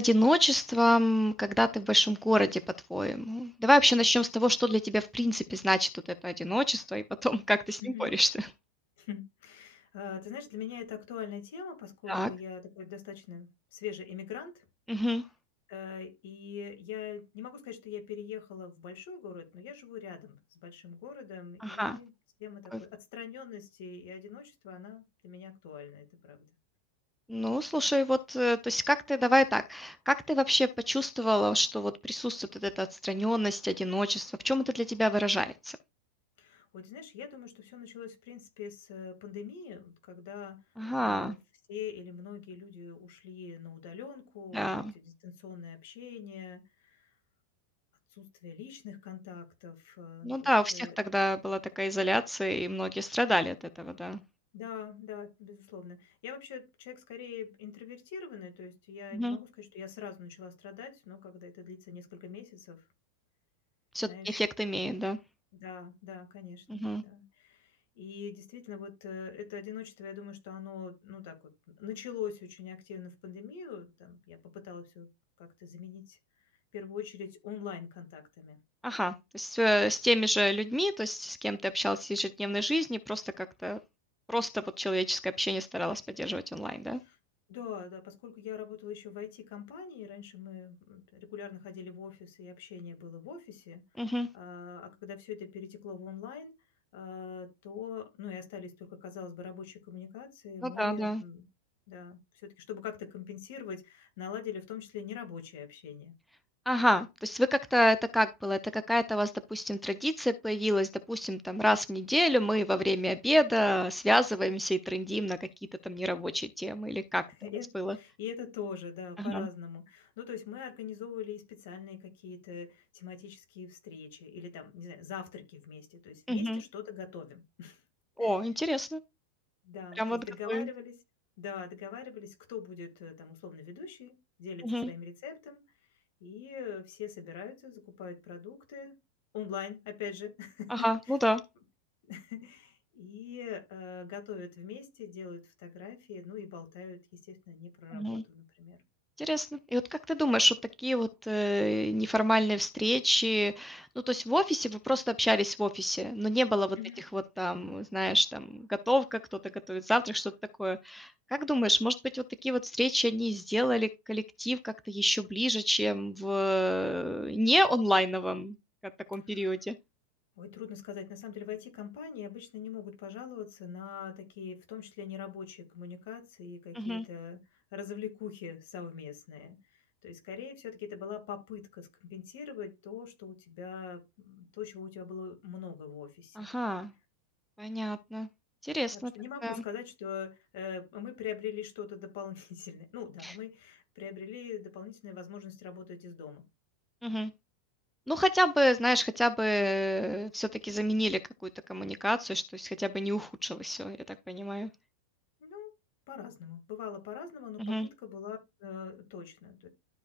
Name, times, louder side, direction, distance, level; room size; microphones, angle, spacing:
voice 1, 0.0-2.6 2.9-5.9 6.2-8.5 12.1-12.3 14.9-15.2 21.6-22.0 22.7-22.8 27.3-35.8 40.8-41.4 44.5-44.9 50.2-54.2 59.1-59.4 63.9-65.2 66.7-67.0 78.8-83.8 84.3-87.0 94.0-94.3 100.6-101.2 106.7-115.4 115.8-117.2 117.7-118.0 119.2-119.5 126.3-126.6 128.2-129.0 130.0-130.7 134.6-134.9 140.7-141.4 147.9-148.2 149.2-156.8 157.1-160.3 160.6-168.6 169.1-169.7 176.7-177.0 186.4-186.9 187.6-188.3 188.6-189.1 189.4-189.6 193.2-193.3 197.0-197.3 198.1-204.7 207.6-207.9, equal, ahead, 0.7 m, -28 dB
voice 2, 7.8-8.1 9.0-14.6 15.7-22.1 22.4-26.5 36.4-40.6 41.0-41.4 41.7-46.6 46.9-47.1 48.1-50.9 54.5-62.8 64.1-64.4 65.5-71.4 71.8-75.1 75.4-76.2 76.7-78.6 87.0-87.2 87.5-96.5 96.9-101.4 101.9-106.1 117.4-127.8 128.2-128.4 129.6-131.0 131.4-135.6 136.2-138.9 139.3-141.2 142.1-148.8 156.8-157.0 169.3-169.5 170.4-177.4 177.7-179.6 180.0-186.5 188.9-196.4 205.4-205.7 206.1-209.7, left 7 dB, 65° left, 2.5 m, -43 dB
13.0 x 4.9 x 2.5 m
hypercardioid pair, 110°, 0 cm